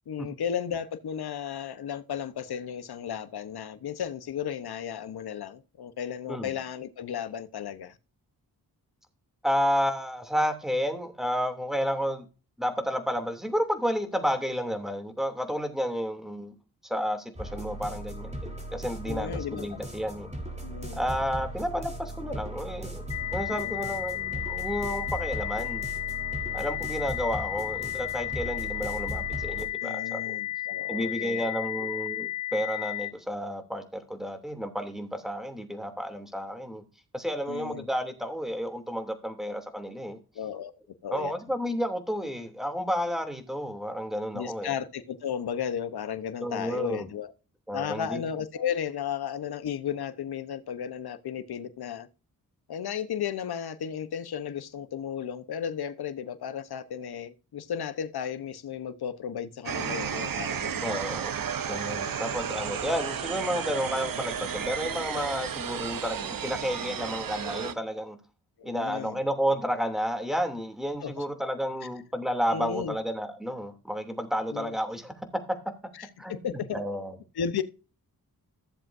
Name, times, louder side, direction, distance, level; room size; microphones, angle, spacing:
voice 1, 0.1-8.0 19.1-19.7 20.6-21.0 23.5-23.8 29.8-31.7 37.5-37.9 40.3-40.7 41.0-41.3 44.3-47.3 47.7-52.1 52.7-60.9 61.9-62.4 68.6-69.2 71.0-71.2 71.8-71.9 72.5-72.9 74.5-74.7 75.9-76.8 77.3-77.6, left 8 dB, 75° left, 1.1 m, -34 dB
voice 2, 9.4-12.3 12.6-16.5 16.8-20.3 20.9-23.0 23.3-25.8 26.5-30.4 30.9-36.8 37.1-40.2 41.1-44.7 46.4-47.1 47.7-48.2 60.8-68.2 68.6-75.1 75.5-75.6 76.2-77.2, equal, ahead, 2.8 m, -31 dB
sound 1, 17.4-29.7, right 1 dB, 15° right, 4.1 m, -38 dB
sound 2, 23.1-33.1, left 15 dB, 50° left, 2.0 m, -33 dB
sound 3, 59.7-67.7, right 8 dB, 60° right, 1.0 m, -33 dB
15.0 x 7.5 x 2.7 m
cardioid pair, 55°, 38 cm